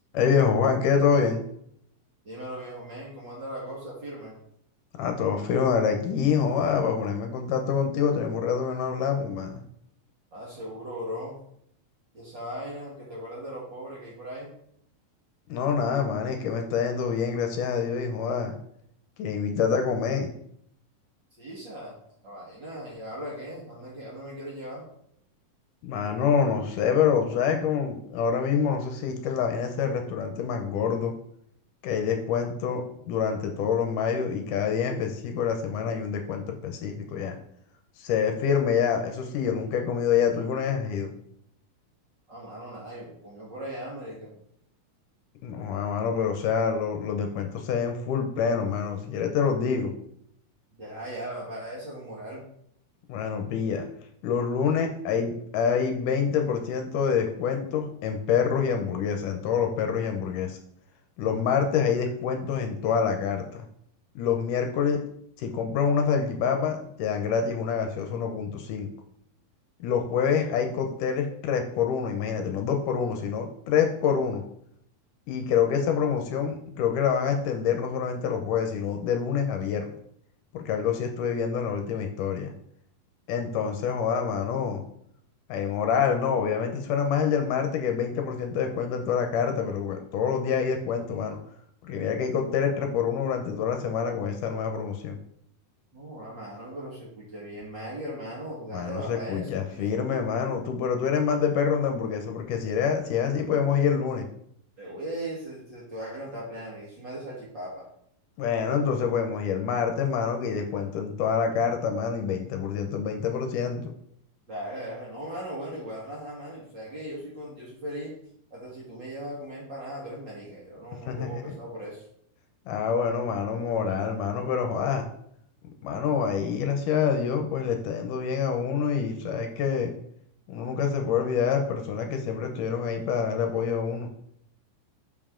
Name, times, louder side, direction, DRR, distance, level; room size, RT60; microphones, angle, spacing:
voice 1, 0.1-1.5 5.0-9.6 15.5-18.6 19.2-20.3 25.8-31.1 31.8-32.8 33.1-37.4 38.0-41.1 45.4-49.9 53.1-53.8 54.2-60.6 61.2-63.7 64.2-65.0 65.4-68.9 69.8-74.4 75.3-79.9 80.5-82.5 83.3-84.8 85.5-91.4 91.8-95.2 98.7-104.3 108.4-113.9 121.1-121.5 122.7-125.1 125.8-129.9 130.5-134.1, left 7 dB, 75° left, 4 dB, 2.1 m, -26 dB
voice 2, 2.2-4.4 10.3-11.4 12.1-14.5 21.4-22.0 22.2-24.9 42.3-44.4 50.8-52.5 95.9-99.9 103.1-103.8 104.8-107.8 114.5-118.1 118.5-122.1, equal, 40° right, -6 dB, 2.0 m, -38 dB
6.9 x 5.4 x 3.7 m, 0.70 s
omnidirectional pair, 3.9 m